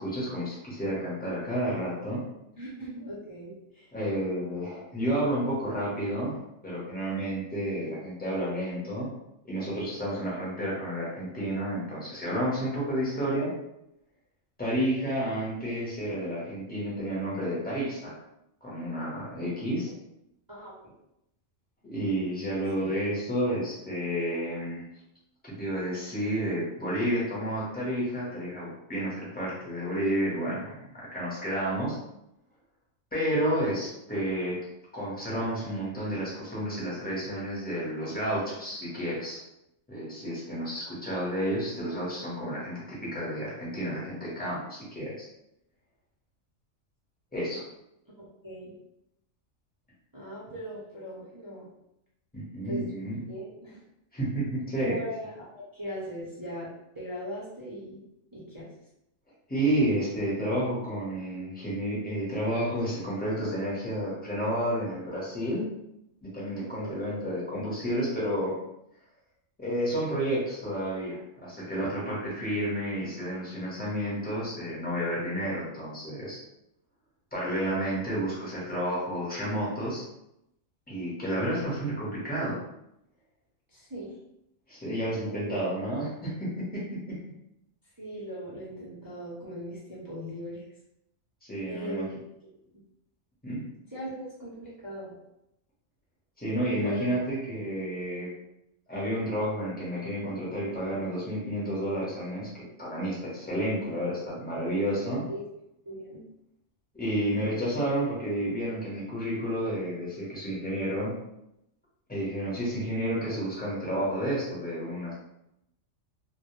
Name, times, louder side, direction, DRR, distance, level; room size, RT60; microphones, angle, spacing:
voice 1, 0.0-2.2 3.9-9.1 9.4-13.5 14.6-18.2 18.6-19.9 21.8-24.8 25.4-32.0 33.1-34.6 34.9-39.4 39.9-45.3 47.3-47.6 52.3-53.3 54.1-55.0 59.5-65.7 66.2-68.6 69.6-76.4 77.3-80.0 80.9-82.6 84.7-87.2 91.5-92.0 93.4-93.6 96.4-98.3 98.9-105.2 106.9-111.1 112.1-115.1, right 1 dB, 10° left, -7 dB, 0.5 m, -31 dB
voice 2, 2.6-3.9 20.5-20.9 22.8-22.9 48.2-48.7 50.1-51.7 52.6-53.8 54.8-56.7 56.9-58.0 58.3-58.7 66.6-67.0 83.7-84.2 85.3-85.6 88.0-90.6 91.6-92.1 93.9-95.2 96.8-97.2 105.3-105.4 105.9-106.2, equal, 35° right, -9 dB, 0.3 m, -39 dB
2.1 x 2.1 x 2.9 m, 0.83 s
omnidirectional pair, 1.4 m